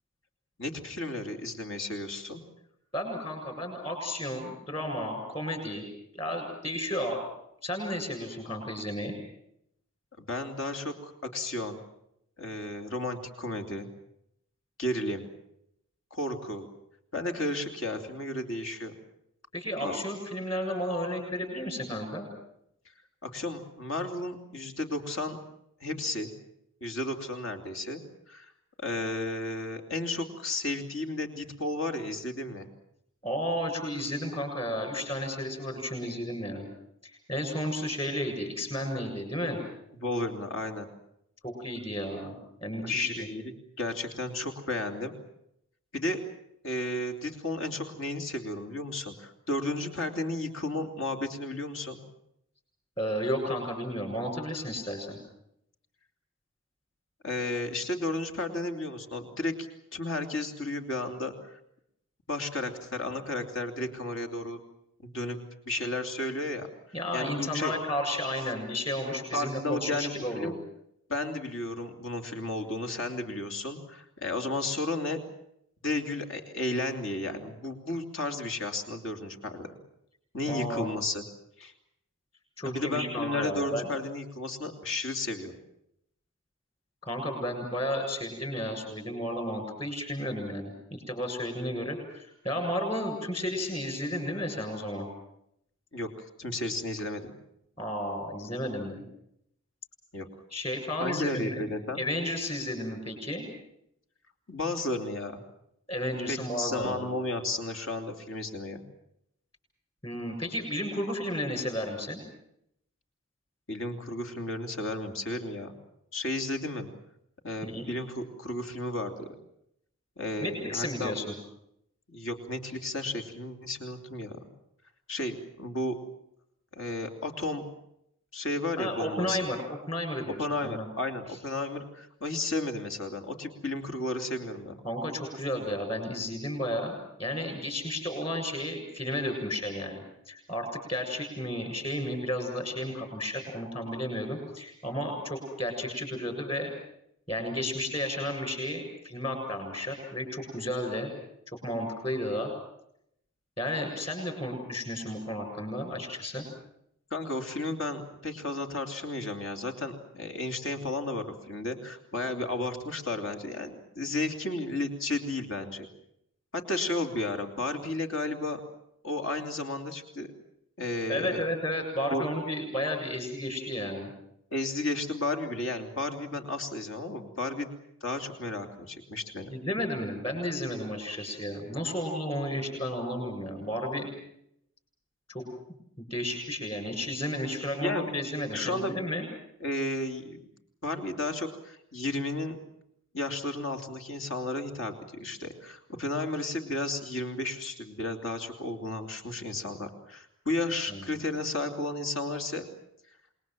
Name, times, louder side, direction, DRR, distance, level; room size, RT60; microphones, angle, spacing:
voice 1, 0.6-2.4 10.3-11.8 12.4-13.9 14.8-15.3 16.1-16.7 17.1-18.9 19.8-20.0 23.2-25.4 25.8-26.3 26.8-28.0 28.3-28.5 28.8-32.7 40.0-40.9 42.8-43.4 43.8-45.2 45.9-46.2 46.6-52.0 57.2-61.5 62.3-64.6 65.0-65.4 65.7-66.7 67.1-67.7 69.3-70.6 71.1-75.2 75.8-79.7 80.3-81.2 81.6-81.7 82.6-85.6 95.9-97.3 100.1-100.3 101.0-102.0 104.5-105.4 106.3-108.8 113.7-115.7 116.1-116.9 117.4-119.3 120.2-121.1 122.1-124.4 125.1-125.9 126.7-127.6 128.3-129.4 130.4-134.8 157.1-165.9 166.5-168.6 169.0-170.3 170.8-171.4 172.1-172.3 174.5-177.7 178.0-179.5 187.8-188.1 188.5-189.0 189.6-190.4 190.8-192.6 193.1-202.7, left 2 dB, 60° left, 6 dB, 3.1 m, -33 dB
voice 2, 2.9-5.8 6.1-7.2 7.6-9.2 19.5-22.3 33.2-36.7 37.0-39.6 41.4-43.3 53.0-55.2 66.9-70.5 80.5-80.9 82.6-83.9 87.0-95.1 97.8-99.0 100.5-101.6 102.0-103.4 105.9-107.1 110.0-112.2 117.6-117.9 120.4-121.2 128.8-130.9 134.8-146.7 147.3-151.1 151.5-152.5 153.6-156.4 171.1-174.1 179.5-184.1 185.3-185.4 186.0-189.3 200.9-201.1, left 1 dB, 25° left, 4 dB, 7.7 m, -33 dB
28.0 x 21.0 x 7.7 m, 0.75 s
head